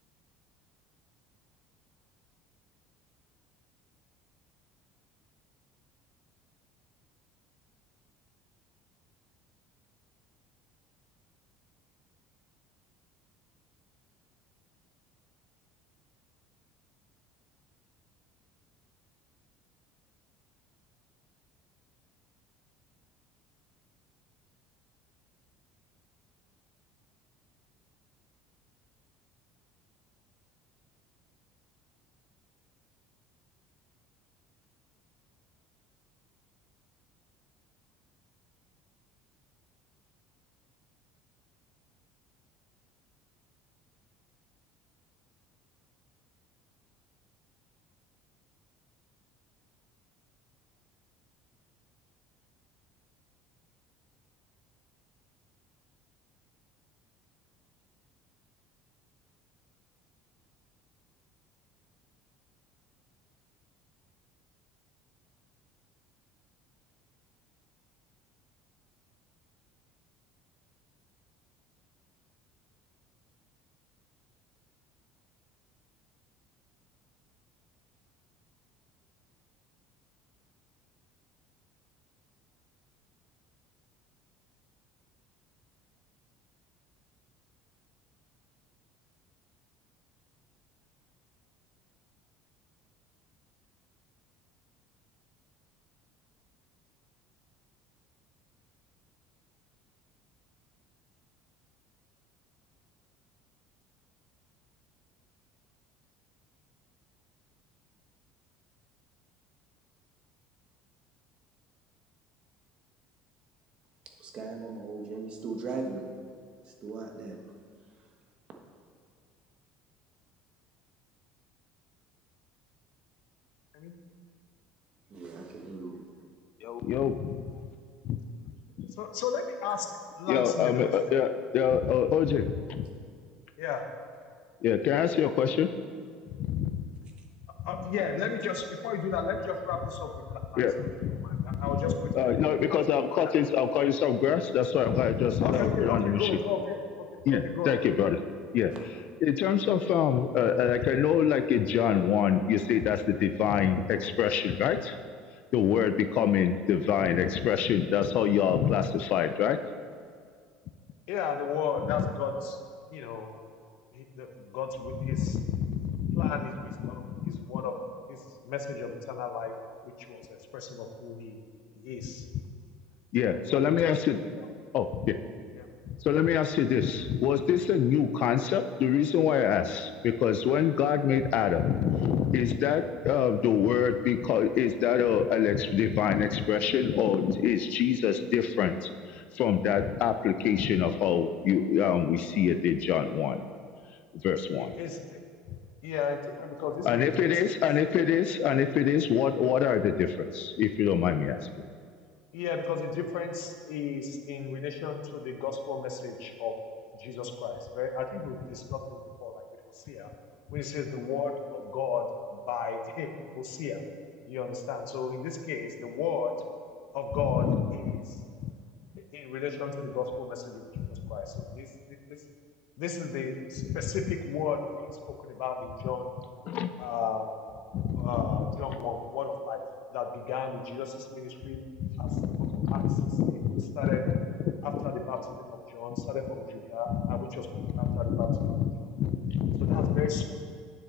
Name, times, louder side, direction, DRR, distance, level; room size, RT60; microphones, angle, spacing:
voice 1, 114.2-116.0 116.8-117.4 125.1-126.0, right 4 dB, 40° right, 2 dB, 1.3 m, -38 dB
voice 2, 126.6-127.4 128.0-128.2 128.8-128.9 130.3-132.8 134.6-135.7 136.4-136.8 140.6-146.3 147.3-148.2 148.5-148.7 149.2-155.0 155.5-159.6 161.8-162.1 165.1-166.3 166.8-167.4 173.1-174.2 174.7-175.2 175.9-193.4 194.2-194.7 196.8-201.5 217.1-217.7 218.4-218.5 220.8-221.1 223.6-223.7 226.5-226.8 227.7-228.6 231.8-234.0 234.7-234.8 236.9-237.2 237.6-238.7 239.0-240.3, left 9 dB, 55° left, 10 dB, 0.4 m, -26 dB
voice 3, 129.0-129.9 130.2-130.9 133.6-133.8 137.6-140.6 141.2-142.1 142.5-142.6 145.4-148.1 161.1-162.6 162.9-163.3 163.9-165.4 166.1-166.5 166.9-167.7 168.1-169.5 169.8-171.4 171.8-172.3 173.2-173.8 174.0-174.5 175.5-175.7 194.8-195.2 195.8-197.4 202.3-206.5 206.9-209.4 209.7-210.1 210.5-213.1 213.3-213.8 214.3-216.3 216.9-218.2 219.1-221.7 222.8-224.9 225.2-226.1 226.8-227.3 228.0-229.6 229.9-231.6 232.0-232.4 232.7-232.8 233.3-234.0 234.6-237.5 237.8-238.3 238.8-238.9 239.6-240.2, left 6 dB, 75° left, 7 dB, 0.8 m, -34 dB
9.1 x 7.4 x 3.9 m, 2.1 s
cardioid pair, 120°, 3 cm